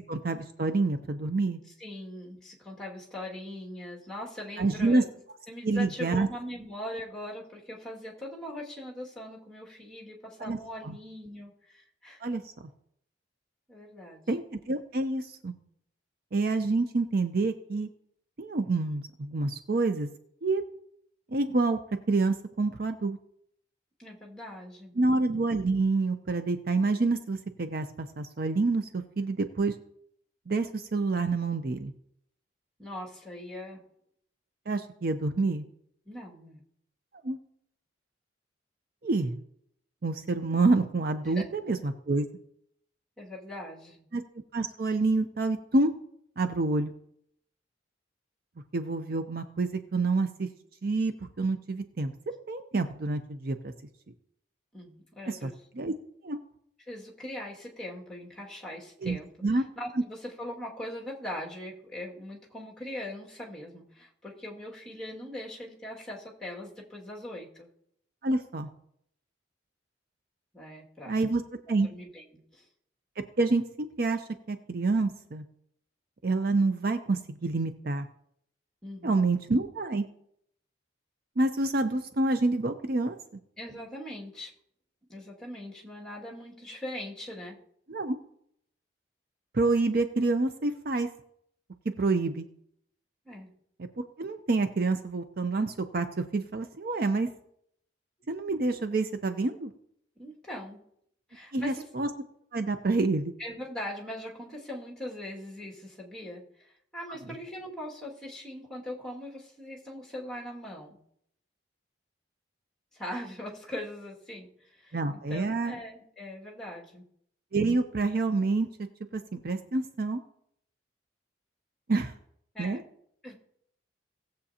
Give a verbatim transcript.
Contava historinha para dormir? Sim, se contava historinhas. Nossa, eu lembro Imagina você me se desativou uma ligasse memória agora, porque eu fazia toda uma rotina do sono com meu filho, Olha passava um só. olhinho. Olha só. É Você verdade. entendeu? É isso. É a gente entender que tem alguns algumas coisas que é igual para criança como para o adulto. É verdade. Na hora do olhinho para deitar, imagina se você pegasse, passasse o olhinho no seu filho e depois desse o celular na mão dele. Nossa, ia Você acha que ia dormir? Não, né. Não. E com o ser humano, com o adulto é a mesma coisa. É verdade. Aí você passa o olhinho tal e tum, abre o olho. Porque eu vou ver alguma coisa que eu não assisti, porque eu não tive tempo. Você tem tempo durante o dia para assistir. Hum, É é, só você preci criar esse tempo. preciso criar esse tempo, encaixar esse tempo. Nossa, Exatamente. você falou uma coisa verdade, é é muito como criança mesmo, porque o meu filho, ele não deixa ele ter acesso a telas depois das oito. Olha só. Né, pra Aí você pra tem. dormir bem. É porque a gente sempre acha que a criança, ela não vai conseguir limitar. Uhum. Realmente não vai. Mas os adultos estão agindo igual criança. Exatamente, exatamente, não é nada muito diferente, né. Não. Proíbe a criança e faz o que proíbe. É. É porque não tem a criança voltando lá no seu quarto, seu filho, e fala assim: "Ué, mas você não me deixa ver e você está vendo?" Então, Que mas você resposta você vai dar para ele? É verdade, mas já aconteceu muitas vezes isso, sabia? "Ah, mas por que que eu não posso assistir enquanto eu como e vocês estão com o celular na mão?" Sabe, umas coisas assim. Não, é Então a é, é verdade. veio para realmente, é tipo assim: "Presta atenção" É. né.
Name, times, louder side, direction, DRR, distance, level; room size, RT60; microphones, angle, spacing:
voice 1, 0.0-1.6 4.6-5.0 5.6-6.3 10.5-10.6 10.8-11.0 12.2-12.4 14.3-15.5 16.3-17.9 18.4-20.1 20.4-20.6 21.3-21.8 22.1-23.2 25.0-29.8 30.5-31.9 34.7-35.6 37.2-37.4 39.0-39.4 40.0-42.3 44.1-44.2 44.5-45.9 46.4-46.9 48.7-50.5 50.8-52.1 52.5-53.7 55.3-55.9 56.2-56.4 59.0-59.2 59.4-59.6 68.2-68.7 71.1-71.4 71.7-71.9 73.2-74.2 74.5-75.4 76.2-78.1 79.0-80.0 81.4-83.2 87.9-88.2 89.5-91.1 92.0-92.4 94.2-97.3 98.3-99.7 101.5-102.1 102.5-103.3 114.9-115.7 117.5-118.7 119.1-120.2 121.9-122.1 122.6-122.8, right 3 dB, 50° right, 8 dB, 0.6 m, -27 dB
voice 2, 1.8-5.0 5.5-12.2 13.7-14.2 24.0-25.0 32.8-33.8 36.1-36.6 41.2-41.5 43.2-44.1 54.7-55.5 56.8-67.7 70.5-71.1 71.8-72.7 78.8-79.3 83.6-84.5 85.1-87.6 93.3-93.5 100.2-100.8 101.3-101.9 103.4-111.0 112.9-117.0 122.5-122.8 123.2-123.4, left 1 dB, 5° left, -3 dB, 2.1 m, -41 dB
18.5 x 7.6 x 2.8 m, 0.72 s
head